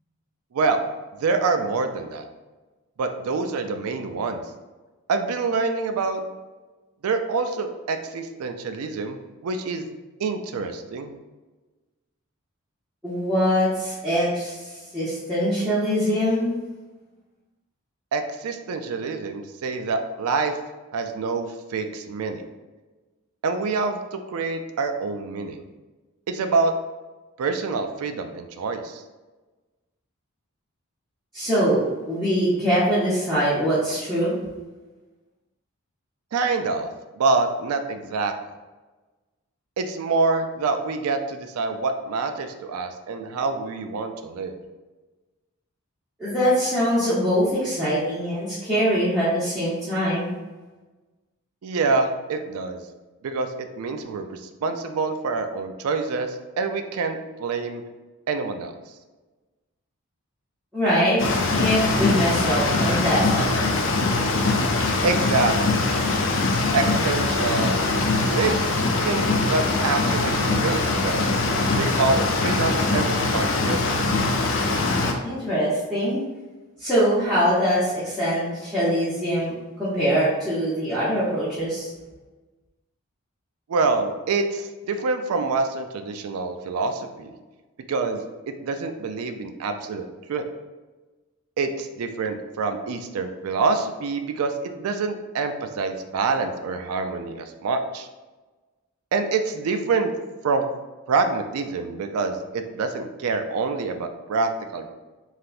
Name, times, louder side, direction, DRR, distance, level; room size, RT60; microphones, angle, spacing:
voice 1, 0.5-0.9 1.2-2.3 3.0-4.4 5.1-6.2 7.0-9.9 10.2-11.1 18.1-20.5 20.9-22.4 23.4-25.6 26.3-26.7 27.4-29.0 36.3-36.9 37.1-38.3 39.8-44.6 51.6-52.8 53.2-57.8 58.3-58.7 65.0-65.8 66.7-67.8 68.2-68.8 69.0-71.3 71.8-73.9 83.7-87.3 87.9-90.4 91.6-94.5 94.8-98.1 99.1-100.1 100.4-100.6 101.1-104.9, right 4 dB, 75° right, 7 dB, 0.3 m, -26 dB
voice 2, 13.0-16.6 31.3-34.4 46.2-50.3 60.7-61.2 61.5-63.9 75.2-76.2 76.8-79.5 79.8-81.9, equal, ahead, -12 dB, 0.6 m, -23 dB
sound 1, 61.2-75.1, left 3 dB, 55° left, 0.4 m, -22 dB
3.2 x 2.7 x 2.4 m, 1.2 s
head